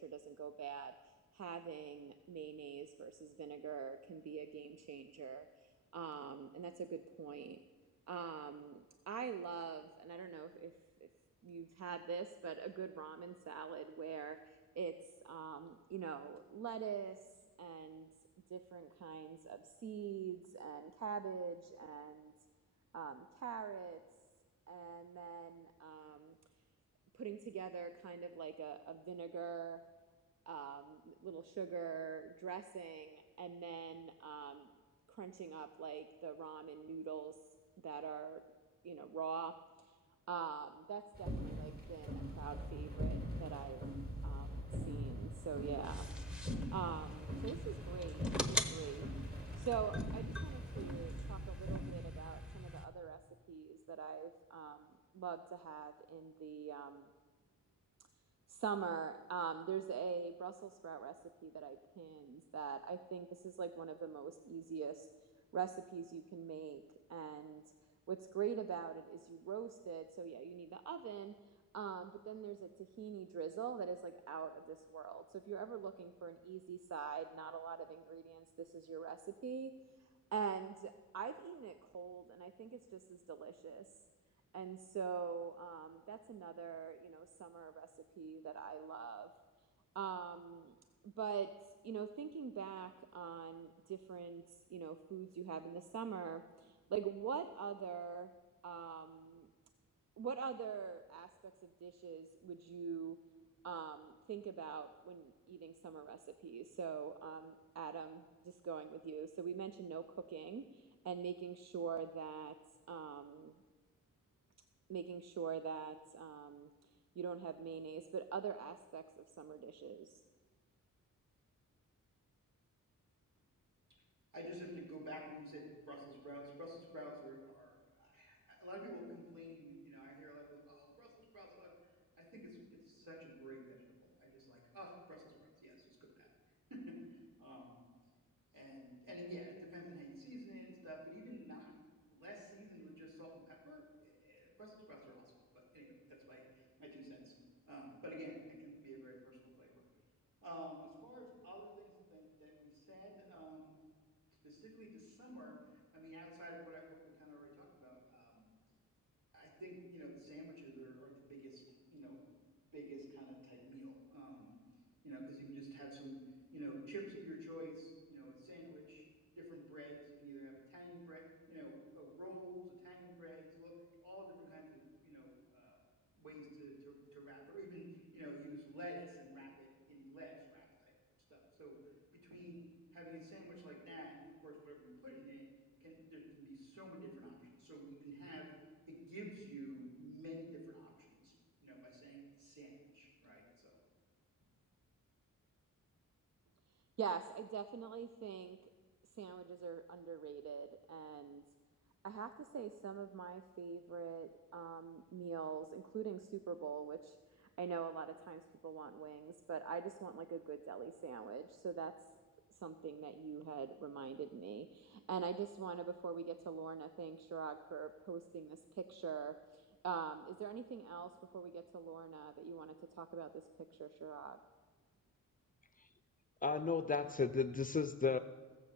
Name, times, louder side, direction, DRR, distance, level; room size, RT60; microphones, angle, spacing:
voice 1, 0.0-7.6 8.1-11.1 11.4-15.0 15.2-17.2 17.6-18.1 18.5-22.3 22.9-24.0 24.7-26.4 27.1-29.8 30.5-34.7 35.1-37.4 37.8-38.4 38.8-40.0 40.3-43.8 44.2-53.2 53.5-57.1 58.5-65.1 65.5-66.8 67.1-67.6 68.1-71.3 71.7-79.7 80.3-83.9 84.5-87.9 88.2-89.3 89.9-90.7 91.0-91.5 91.8-98.3 98.6-99.5 100.2-103.2 103.6-112.6 112.9-113.5 114.9-116.9 117.2-120.2 197.0-198.6 199.2-201.4 202.0-211.9 212.6-224.4, right 7 dB, 55° right, 11 dB, 0.6 m, -44 dB
sound 1, 41.1-51.8, equal, 30° right, 3.8 m, -43 dB
sound 2, 45.8-52.8, left 1 dB, 5° right, 0.9 m, -44 dB
voice 2, 124.3-131.7 132.2-135.3 135.6-136.3 136.7-137.8 138.5-141.7 142.1-145.2 145.5-147.3 147.7-149.8 150.4-153.8 154.4-155.6 155.9-158.5 159.3-162.2 162.7-164.6 165.0-166.2 166.5-169.0 169.3-171.2 171.5-173.7 174.0-175.8 176.1-180.9 181.3-181.7 182.1-185.4 185.8-188.5 188.9-191.3 191.6-193.7, right 1 dB, 75° right, -2 dB, 5.2 m, -52 dB
voice 3, 226.4-228.2, left 4 dB, 25° left, 12 dB, 0.5 m, -34 dB
16.0 x 7.5 x 6.9 m, 1.4 s
wide cardioid pair, 95°, 33 cm